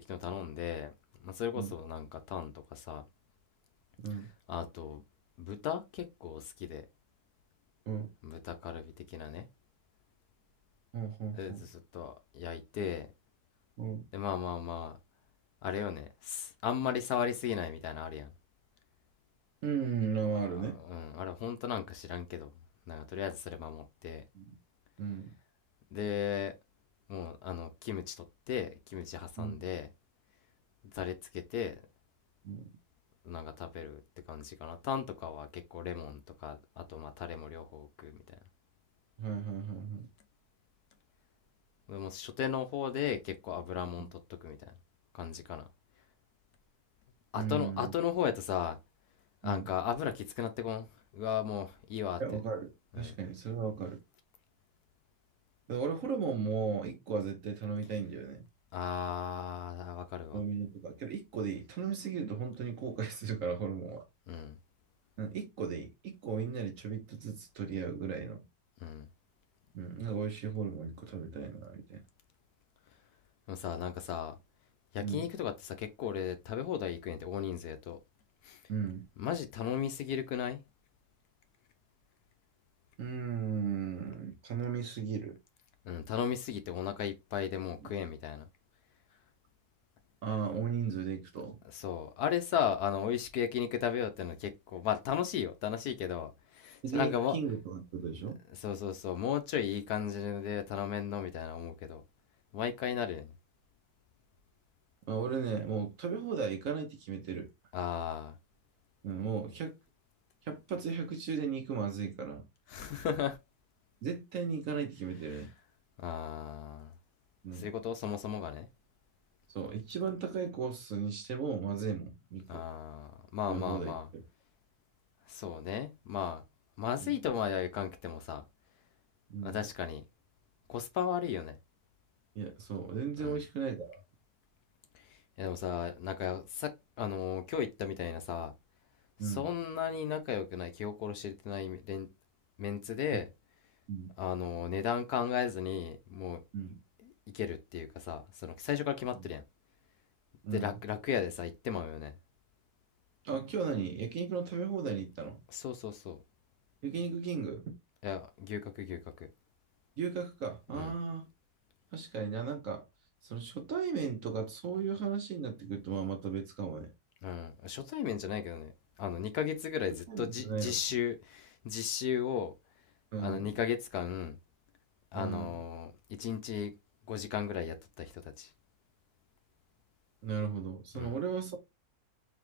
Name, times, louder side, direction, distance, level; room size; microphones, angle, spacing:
voice 1, 0.1-0.9 1.2-3.0 4.5-5.0 5.4-6.8 8.2-9.5 11.3-13.1 14.1-14.9 15.6-18.3 20.6-22.5 22.9-24.2 25.9-26.5 27.1-29.9 30.9-31.8 33.2-34.0 34.3-36.6 36.9-38.2 41.9-44.6 45.1-45.6 47.3-48.8 49.4-50.9 51.1-52.2 52.9-53.1 58.7-60.4 64.3-64.6 68.8-69.1 73.5-74.4 74.9-78.0 78.4-78.6 79.2-80.6 85.8-88.4 91.7-97.4 98.6-102.0 102.5-103.3 107.7-108.4 112.7-113.4 115.3-115.4 116.0-116.9 117.5-118.7 122.5-124.1 125.3-126.4 126.8-128.4 129.4-130.0 130.7-131.6 133.2-133.4 134.9-136.7 137.0-138.5 139.2-142.1 142.6-143.3 144.2-146.4 147.0-149.4 150.5-152.1 155.5-156.2 158.0-159.0 160.7-160.9 167.2-168.7 169.0-172.5 173.2-174.3 175.1-175.9 176.2-176.7 177.1-178.5 181.0-181.1, left 9 dB, 70° left, 1.1 m, -36 dB
voice 2, 10.9-11.7 13.8-14.1 19.6-20.8 24.3-24.5 25.0-25.4 29.4-29.6 32.4-32.7 39.2-40.1 47.3-47.9 49.4-49.7 52.2-54.0 55.7-58.4 60.3-64.0 65.2-68.4 69.7-72.0 75.0-75.2 78.7-79.1 83.0-85.4 87.8-87.9 90.2-91.6 96.8-98.4 105.1-107.5 109.0-109.8 110.4-112.5 114.0-115.5 117.4-117.7 119.5-122.7 123.5-124.2 127.0-127.1 129.3-129.6 132.4-134.0 139.2-139.5 143.9-144.1 146.5-146.8 149.1-149.3 150.4-150.7 153.2-155.4 156.8-157.7 160.0-161.3 161.9-162.8 163.2-166.9 170.1-170.8 173.1-173.6 175.1-175.6 180.2-181.6, right 6 dB, 60° right, 0.9 m, -36 dB
4.0 x 3.2 x 3.1 m
omnidirectional pair, 1.9 m